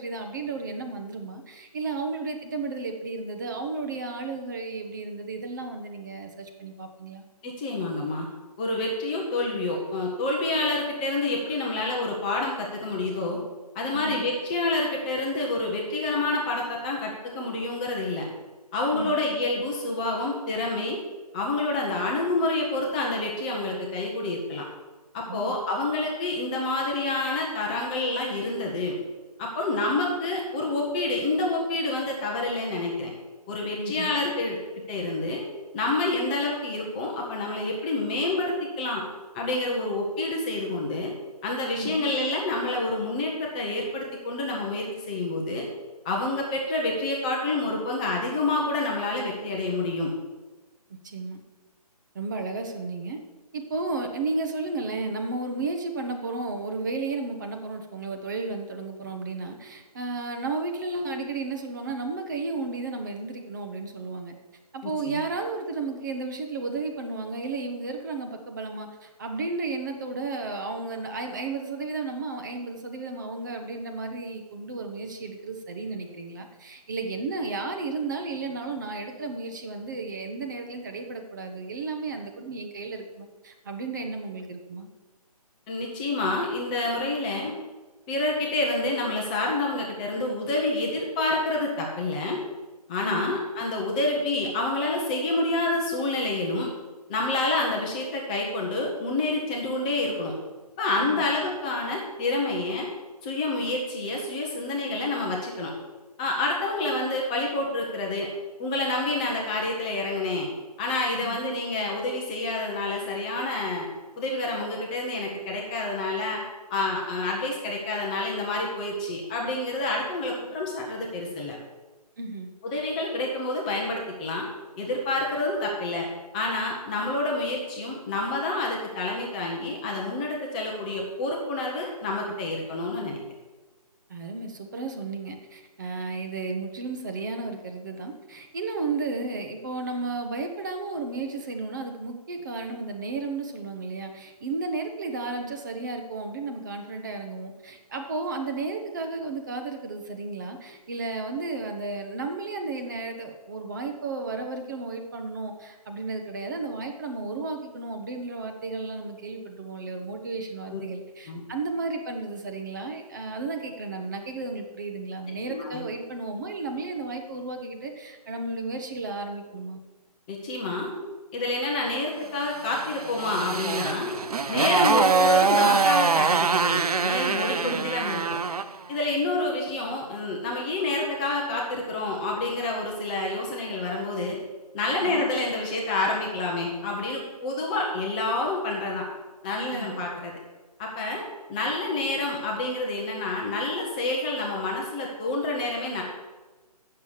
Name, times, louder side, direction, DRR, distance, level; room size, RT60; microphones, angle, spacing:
voice 1, 0.0-7.2 13.9-14.2 18.9-19.2 25.3-25.6 33.8-34.1 41.7-42.0 50.9-51.4 52.1-53.2 53.5-64.3 64.7-84.9 93.0-93.3 101.0-101.3 111.1-111.4 122.2-122.5 134.1-169.8 177.6-177.9 185.0-185.3 189.7-190.1, right 3 dB, 30° right, 5 dB, 0.9 m, -33 dB
voice 2, 7.4-8.3 8.6-13.4 13.7-18.3 18.7-21.0 21.3-24.7 25.1-29.0 29.4-33.1 33.5-34.6 34.9-35.4 35.7-39.0 39.3-41.1 41.4-45.6 46.0-50.1 64.8-65.2 85.7-87.5 88.1-92.4 92.9-96.7 97.1-100.3 100.8-102.9 103.2-105.7 106.2-108.3 108.6-110.5 110.8-113.9 114.2-116.4 116.7-121.6 122.6-124.5 124.8-126.1 126.3-133.2 160.7-160.8 161.3-161.4 165.3-165.8 170.3-170.9 171.3-174.1 174.5-178.4 178.9-184.4 184.7-189.1 189.4-190.3 190.8-196.0, left 2 dB, 10° left, -1 dB, 0.8 m, -28 dB
Motorcycle, 172.7-178.8, right 4 dB, 70° right, 0.7 m, -24 dB
8.1 x 6.6 x 7.1 m, 1.2 s
hypercardioid pair, 165°, 20 cm